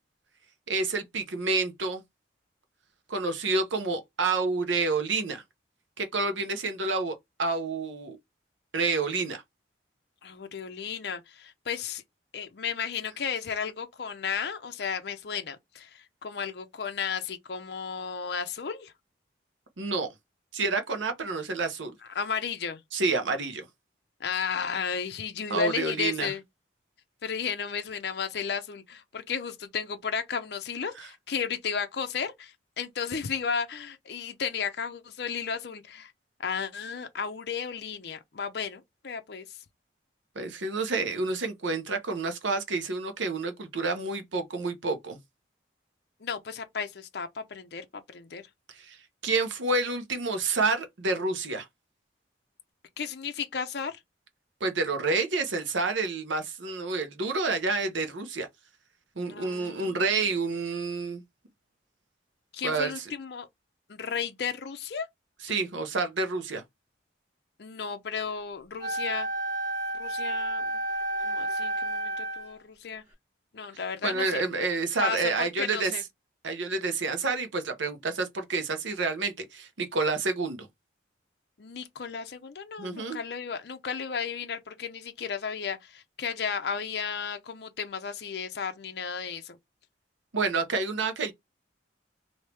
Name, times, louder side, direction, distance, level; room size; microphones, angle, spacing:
voice 1, 0.7-2.0 3.1-5.4 6.0-8.2 8.7-9.4 19.8-20.1 20.5-21.9 22.9-23.7 25.5-26.3 31.0-31.1 40.4-45.2 48.7-49.0 49.2-51.7 54.6-58.5 59.2-61.2 62.6-63.1 65.4-66.6 74.0-76.0 76.4-80.6 82.8-83.2 90.3-91.3, right 3 dB, 85° right, 0.8 m, -29 dB
voice 2, 10.2-12.0 12.3-18.9 22.1-22.8 24.2-26.4 27.2-36.1 36.4-39.5 46.2-48.4 53.0-54.0 59.3-60.0 62.5-63.5 63.9-65.1 67.6-69.3 70.0-70.8 71.2-73.0 73.5-74.4 75.0-75.3 75.6-76.0 81.6-89.6, left 6 dB, 60° left, 0.5 m, -34 dB
Wind instrument woodwind instrument, 68.8-72.6, right 2 dB, 40° right, 1.3 m, -31 dB
2.9 x 2.7 x 3.3 m
head